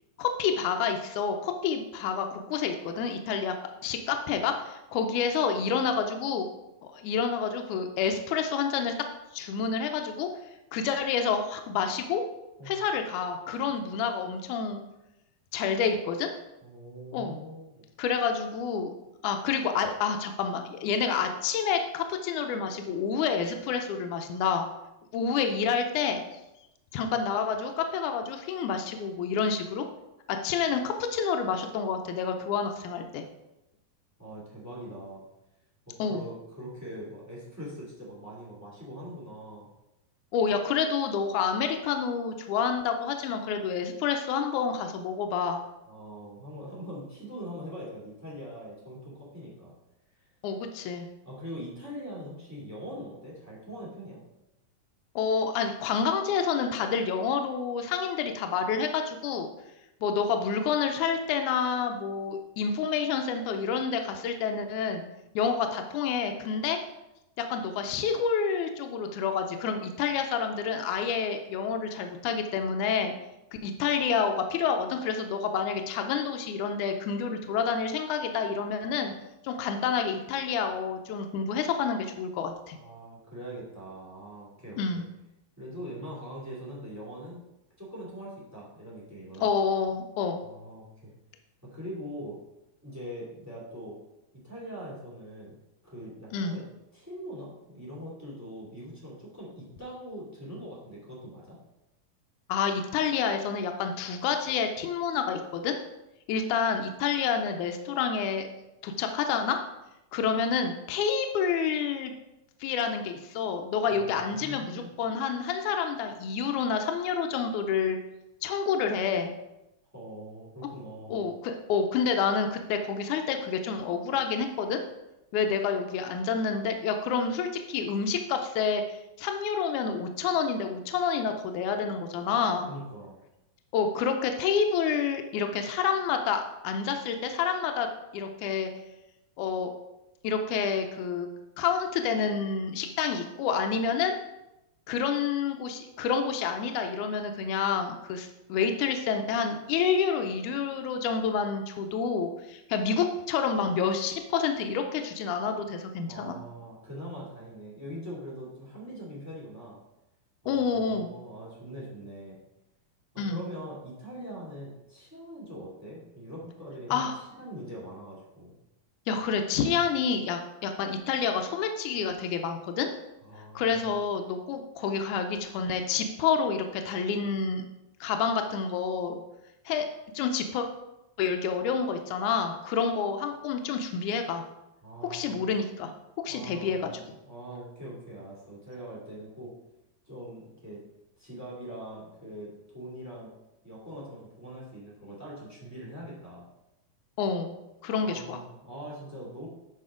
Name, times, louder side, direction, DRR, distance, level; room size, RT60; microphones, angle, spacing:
voice 1, 0.2-3.6 3.8-6.5 6.8-8.9 9.3-10.3 10.7-12.2 12.7-14.8 15.5-16.3 17.1-17.4 18.0-18.9 19.2-24.7 25.1-26.4 26.9-29.8 30.3-33.2 36.0-36.2 40.3-45.6 50.4-51.1 55.2-59.5 60.0-65.1 65.4-66.8 67.4-73.1 73.6-79.1 79.4-82.8 84.8-85.1 89.4-90.4 96.3-96.6 102.5-105.8 106.3-108.5 108.8-109.6 110.1-112.1 112.6-118.0 118.4-119.4 121.1-124.8 125.3-128.8 129.2-132.7 133.7-137.9 138.1-138.7 139.4-139.7 140.2-141.3 141.6-144.2 144.9-156.4 160.5-161.1 163.2-163.4 166.9-167.2 169.1-172.9 173.6-177.6 178.0-179.2 179.7-179.9 180.1-180.7 181.2-184.4 185.0-185.9 186.2-187.0 197.2-197.5 197.8-198.4, left 6 dB, 80° left, 5 dB, 1.8 m, -28 dB
voice 2, 16.6-17.8 34.2-35.2 35.9-39.7 45.9-49.7 51.2-54.2 82.7-85.0 85.6-87.4 87.8-89.5 90.4-91.1 91.6-92.4 92.8-94.0 94.4-95.5 95.8-96.6 96.9-101.6 113.9-115.0 119.9-121.2 132.7-133.2 156.1-159.8 160.4-162.4 163.1-168.5 173.2-173.8 184.8-185.4 186.3-189.5 190.0-190.8 191.2-193.3 193.6-196.5 198.0-199.5, equal, 5° right, -6 dB, 1.9 m, -42 dB
9.8 x 5.3 x 3.7 m, 0.92 s
omnidirectional pair, 4.2 m